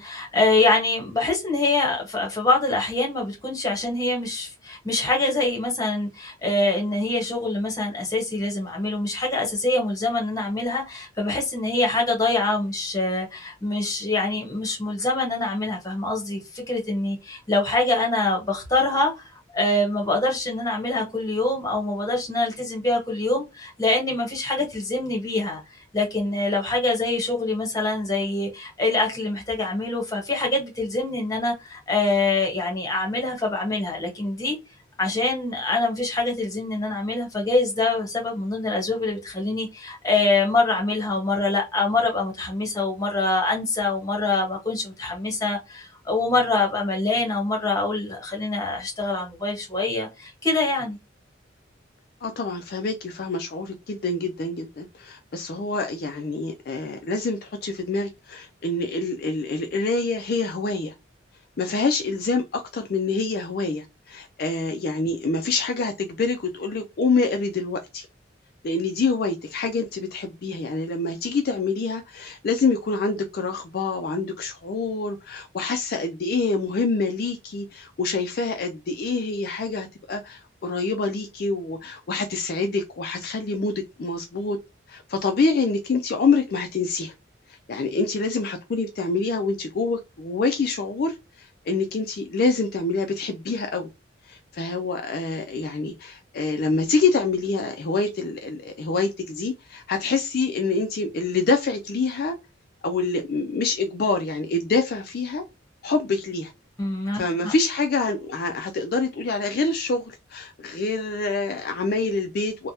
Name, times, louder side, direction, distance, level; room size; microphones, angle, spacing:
voice 1, 0.0-25.6 25.9-34.6 35.0-51.0 106.8-107.5, left 2 dB, 15° left, 1.0 m, -24 dB
voice 2, 52.2-61.0 61.6-68.1 68.6-84.6 84.9-87.1 87.5-93.9 94.2-102.4 102.8-105.4 105.8-106.5 107.1-112.7, left 3 dB, 50° left, 0.4 m, -26 dB
3.3 x 2.2 x 2.7 m
head